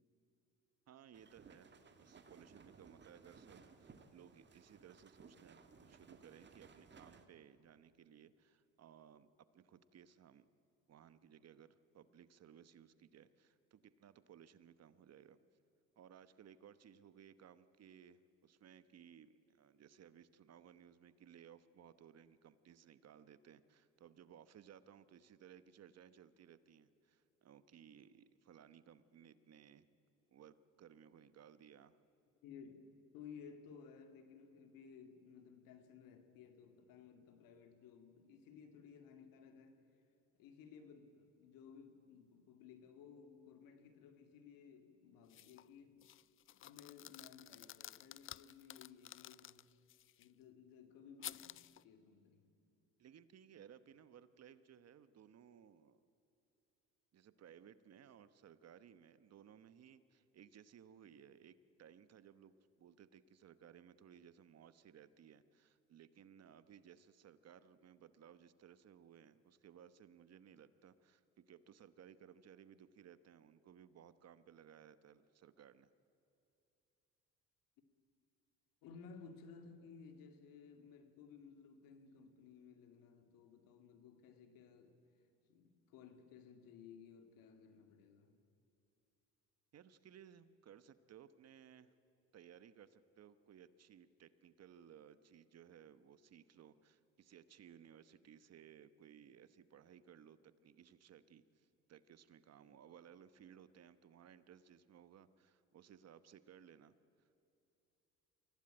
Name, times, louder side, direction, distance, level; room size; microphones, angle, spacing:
voice 1, 0.9-1.7 2.0-5.6 5.9-10.5 10.9-15.4 16.0-29.9 30.3-32.0 53.0-56.1 57.1-75.9 89.7-91.9 92.3-107.3, right 9 dB, 50° right, 1.0 m, -61 dB
sound 1, 1.1-7.3, right 5 dB, 30° right, 1.9 m, -61 dB
voice 2, 32.4-39.8 40.4-46.1 46.6-49.7 50.2-52.5 78.8-85.0 85.5-88.4, left 6 dB, 75° left, 2.3 m, -58 dB
sound 2, 45.3-45.7 46.0-50.3 51.2-51.8, left 13 dB, 40° left, 0.4 m, -53 dB
23.5 x 16.5 x 9.0 m
supercardioid pair, 80°, 34 cm